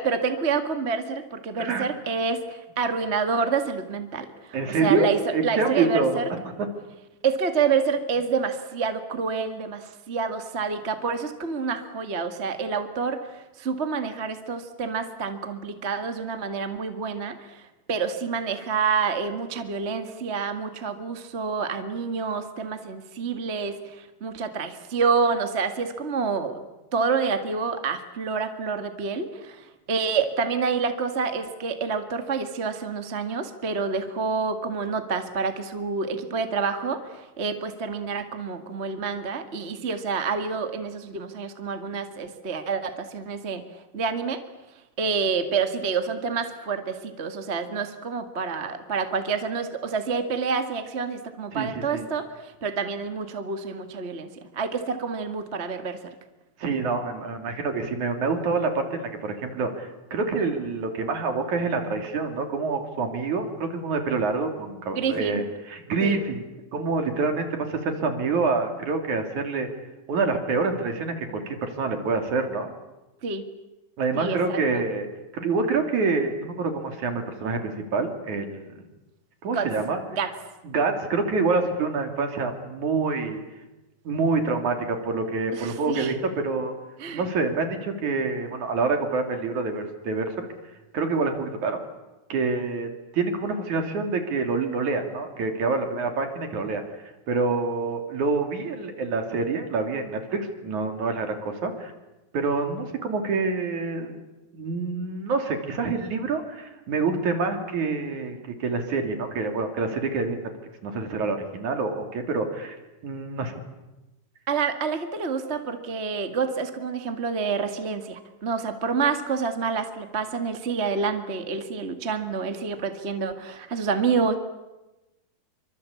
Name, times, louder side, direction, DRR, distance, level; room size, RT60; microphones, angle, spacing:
voice 1, 0.0-6.2 7.2-26.6 26.9-43.6 43.9-44.4 45.0-56.1 64.9-65.5 66.0-66.2 73.2-73.5 74.1-74.8 79.5-79.7 80.1-80.3 85.5-86.1 87.0-87.2 114.5-124.3, right 5 dB, 30° right, 7 dB, 1.3 m, -28 dB
voice 2, 1.6-1.9 4.5-5.1 5.3-6.7 51.5-52.1 56.6-66.4 66.7-69.7 70.1-72.7 74.0-75.1 75.3-78.9 79.4-80.0 80.6-83.4 84.1-86.7 87.1-90.5 90.9-91.8 92.3-96.8 97.3-101.9 102.3-104.2 104.5-110.5 110.8-112.8 113.0-113.5, right 4 dB, 55° right, 5 dB, 4.2 m, -27 dB
27.5 x 25.0 x 8.5 m, 1.0 s
omnidirectional pair, 4.3 m